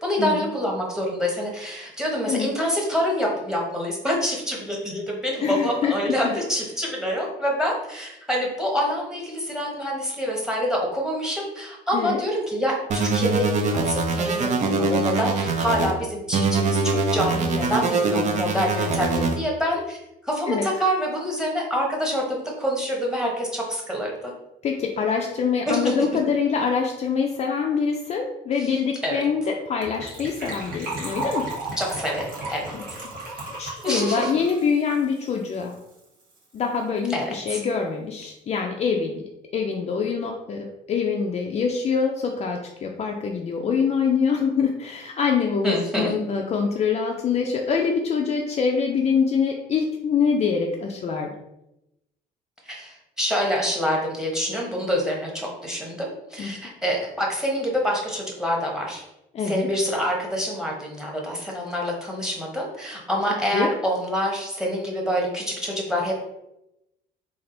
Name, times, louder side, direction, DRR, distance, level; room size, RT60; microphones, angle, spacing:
voice 1, 0.0-20.0 20.2-24.3 25.7-25.9 28.6-28.7 29.0-29.2 31.8-32.7 33.8-34.3 37.1-37.6 45.6-46.1 52.6-59.1 59.4-66.2, equal, 5° right, -2 dB, 1.0 m, -26 dB
voice 2, 5.4-6.4 11.9-12.2 20.5-20.7 24.6-31.5 32.7-32.8 33.5-35.7 36.5-39.2 39.5-51.3 56.4-56.5 59.3-59.7 63.5-63.7, left 6 dB, 40° left, 1 dB, 0.4 m, -25 dB
sound 1, 12.9-15.9 16.3-19.3, right 3 dB, 45° right, 0.5 m, -23 dB
Gurgling / Trickle dribble / Fill (with liquid), 29.8-36.0 36.3-36.4 36.6-36.8 37.1-37.2, right 2 dB, 60° right, 1.3 m, -34 dB
3.4 x 2.4 x 3.8 m, 0.88 s
cardioid pair, 110°, 17 cm